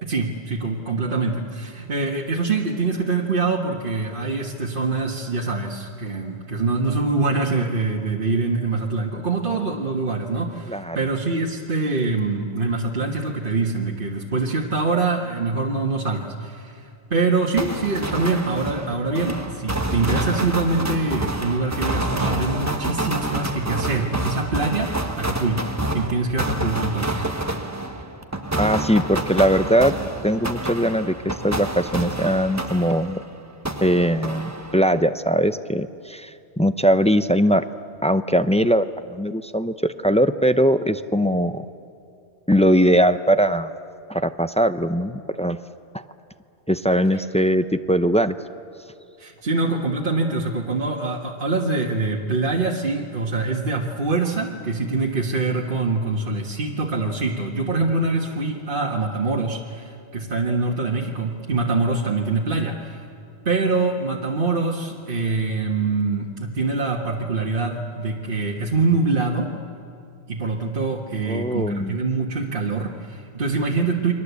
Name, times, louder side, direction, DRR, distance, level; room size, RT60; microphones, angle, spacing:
voice 1, 0.0-27.3 49.2-63.0 63.4-69.5 70.3-74.1, right 3 dB, 50° right, -2 dB, 1.7 m, -24 dB
sound 1, 17.6-33.3 33.6-35.0, right 1 dB, 15° right, 1.1 m, -28 dB
voice 2, 28.6-29.9 30.2-33.2 33.8-36.3 36.6-37.6 38.0-38.8 39.1-41.6 42.5-43.7 44.1-45.6 46.7-48.3 71.3-72.0, equal, 10° left, 11 dB, 0.4 m, -20 dB
30.0 x 23.0 x 8.3 m, 2.6 s
omnidirectional pair, 1.2 m